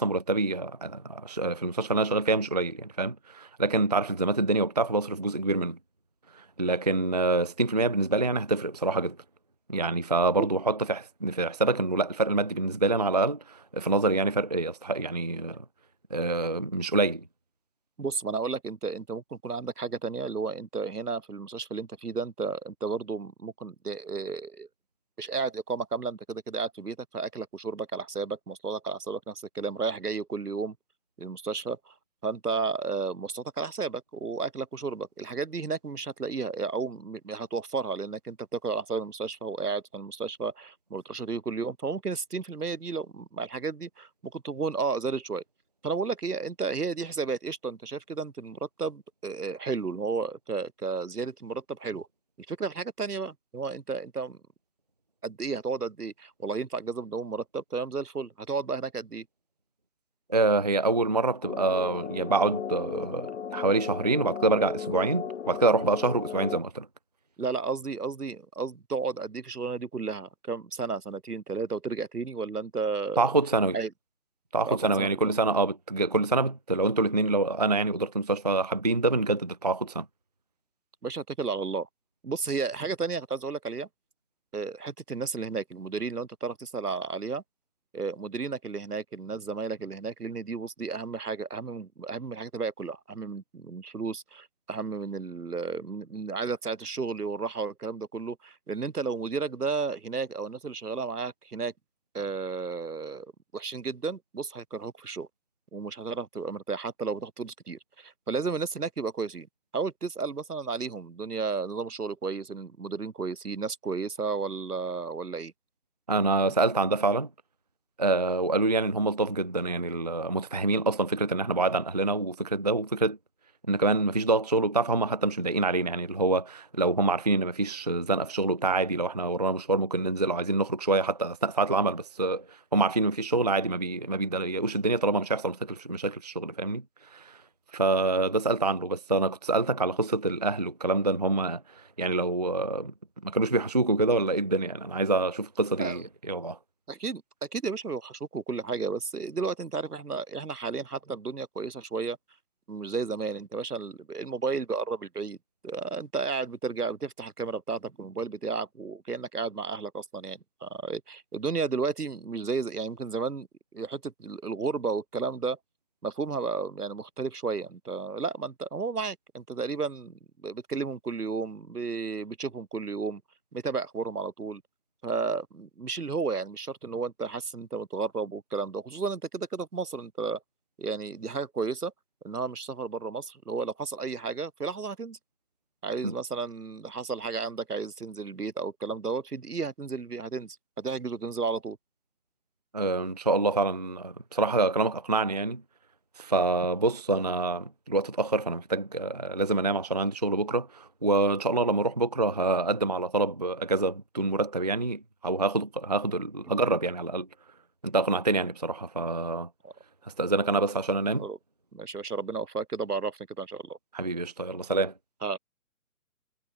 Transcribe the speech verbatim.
مرتبي أنا ش- في المستشفى اللي انا شغال فيها مش قليل يعني فاهم. لكن انت عارف التزامات الدنيا وبتاع، فبصرف جزء كبير منه. لكن آه، ستين في المية بالنسبه لي يعني هتفرق بصراحه جدا. يعني فبرضه حط في حس- في حسابك انه لا، الفرق المادي بالنسبه لي انا على الاقل في نظري يعني فرق يستحق يعني آه، آه، مش قليل. بص، ما انا اقول لك، انت انت ممكن يكون عندك حاجه تانية، اللي هو انت هنا في المستشفى اللي انت فيه ده، انت انت برضو ممكن ت- آه، مش قاعد اقامه كامله، انت كده كده قاعد في بيتك، فاكلك وشربك على حسابك، مواصلاتك على حسابك، نفس الكلام رايح جاي كل يوم للمستشفى. فانت آه، مواصلاتك على حسابك، واكلك وشربك، الحاجات دي هناك مش هتلاقيها، او م- هتوفرها لانك انت بتاكل على حساب المستشفى وقاعد في المستشفى، ما بتروحش تيجي كل يوم. فممكن ال ستين في المية دي لو مع الحاجات دي ممكن تكون اه زادت شويه. فانا بقول لك، هي انت هي دي حسابات قشطه، انت شايف كده، انت المرتب آه، آه، حلو، اللي هو ك- كزياده المرتب حلوه. الفكره في الحاجه التانيه بقى، اللي هو انت انت قد ايه هتقعد، قد ايه والله ينفع اجازه من اول مرتب، تمام زي الفل، هتقعد بقى هناك قد ايه؟ آه، هي اول مره بتبقى يعني بقعد آه، حوالي شهرين، وبعد كده برجع اسبوعين، وبعد كده اروح بقى شهر واسبوعين زي ما قلت لك. لا لا، قصدي قصدي قصدي تقعد قد ايه في الشغلانه دي كلها، كام سنه، سنتين، ثلاثه، وترجع تاني، ولا انت تعاقد سنوي. عايز تعاقد تاخد سنوي سنه؟ يعني كل سنه اه بت... كل سنه بت... لو انتوا الاثنين، لو انا يعني واداره المستشفى حابين ده، بنجدد التعاقد سنه. باشا اتكل على الله. بص، هي حاجه تانيه كنت عايز اقول لك عليها، آه، حته الناس اللي هناك، المديرين، لو انت تعرف تسال عليها، آه، مديرينك اللي هناك، الناس زمايلك اللي هناك، لان دي، بص، دي اهم حاجه، اهم من اهم من الحاجات الباقيه كلها، اهم من من الفلوس، اهم من ال... من من عدد ساعات الشغل والراحه والكلام ده كله. لان انت لو مديرك ده هناك، او الناس اللي شغاله معاك هناك آه وحشين جدا، بص هيكرهوك في الشغل، ومش هتعرف تبقى مرتاح حتى لو بتاخد فلوس كتير. فلازم الناس هناك يبقى كويسين. حاول تسأل مثلا عليهم، الدنيا نظام الشغل كويس، المديرين كويسين، ناس كويسة، ولا ولا ايه؟ انا سالت عن ده فعلا. آه، وقالوا لي يعني ان هم لطاف جدا، يعني ال- متفاهمين اصلا فكره ان احنا بعاد عن اهلنا، وفكره ده، وفكره ان كمان مفيش ضغط شغل وبتاع، فهم حتى مش مضايقين علينا، يعني اللي هو لو هم عارفين ان مفيش زنقه في الشغل وبتاع عادي، لو احنا ورانا مشوار ممكن ننزل، لو عايزين نخرج شويه حتى اثناء ساعات العمل، بس آه، هم عارفين ان مفيش شغل عادي، ما بي ما بيضايقوش الدنيا طالما مش هيحصل مشاكل في مشاكل في الشغل، فاهمني. فده سألت عنه. بس انا كنت سألتك على قصة الاهل والكلام ده، ان هم يعني لو آه، ما كانوش بيحشوك وكده ولا ايه الدنيا، يعني انا عايز اشوف القصة دي ايه وضعها. اكيد اكيد يا باشا بيوحشوك وكل حاجه، بس دلوقتي انت عارف، احنا احنا حاليا حتى الدنيا كويسه شويه، مش زي زمان. انت باشا الموبايل بيقرب البعيد، آه، انت قاعد بترجع بتفتح الكاميرا بتاعتك والموبايل بتاعك، وكانك قاعد مع اهلك اصلا يعني. الدنيا دلوقتي مش زي زي- يعني يمكن زمان حته الغربه والكلام ده مفهومها بقى يعني مختلف شويه. انت لا، ما انت هو معاك، انت تقريبا بتكلمهم كل يوم، ب- بتشوفهم كل يوم، متابع اخبارهم على طول. فمش اللي هو يعني مش شرط ان هو انت حاسس ان انت متغرب والكلام ده، خصوصا انت كده كده في مصر. انت يعني دي حاجه كويسه، ان هو مش سفر بره مصر، اللي هو لو حصل اي حاجه في لحظه هتنزل. عايز مثلا حصل حاجه عندك، عايز تنزل البيت او الكلام دوت، في دقيقه هتنزل البيت، هتنزل هتحجز وتنزل على طول. آه، ان شاء الله فعلا. بصراحة كلامك اقنعني يعني. فبص انا الوقت اتأخر، فانا محتاج آه، لازم انام عشان عندي شغل بكرة. وان شاء الله لما اروح بكرة هقدم على طلب اجازة بدون مرتب يعني، او هاخد هاخد ال- هجرب يعني على الاقل. انت اقنعتني يعني بصراحة. ف هستأذنك انا بس عشان انام. ماشي يا باشا، ربنا يوفقك كده، بعرفني كده ان شاء الله. حبيبي قشطة، يلا سلام.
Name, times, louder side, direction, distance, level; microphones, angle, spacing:
voice 1, 0.0-5.8 6.3-9.2 9.7-15.6 16.1-17.2 60.3-66.9 73.2-73.8 74.5-80.1 116.1-117.3 118.0-123.2 123.7-136.8 137.1-137.4 137.7-142.9 143.2-146.6 186.0-186.1 192.7-195.6 196.2-207.3 207.8-209.5 210.0-211.2 213.9-214.9, right 2 dB, 30° right, 0.5 m, -26 dB
voice 2, 18.0-24.7 25.2-30.8 31.2-31.9 32.2-45.4 45.8-52.1 52.4-54.4 55.2-59.3 67.4-73.2 73.7-73.9 74.7-75.3 81.0-81.9 82.2-83.9 84.5-87.4 87.9-101.7 102.1-105.3 105.7-109.5 109.7-115.5 145.8-146.0 146.9-147.2 147.5-152.2 152.7-155.4 155.6-163.5 163.7-165.6 166.0-173.2 173.5-174.6 175.0-180.4 180.8-181.9 182.2-185.2 185.8-191.8 209.6-209.7 211.2-211.4 211.7-213.8 215.2-215.4, right 4 dB, 90° right, 3.8 m, -33 dB
sound 1, 61.4-66.6, left 7 dB, 50° left, 2.0 m, -36 dB
hypercardioid pair, 160°, 45 cm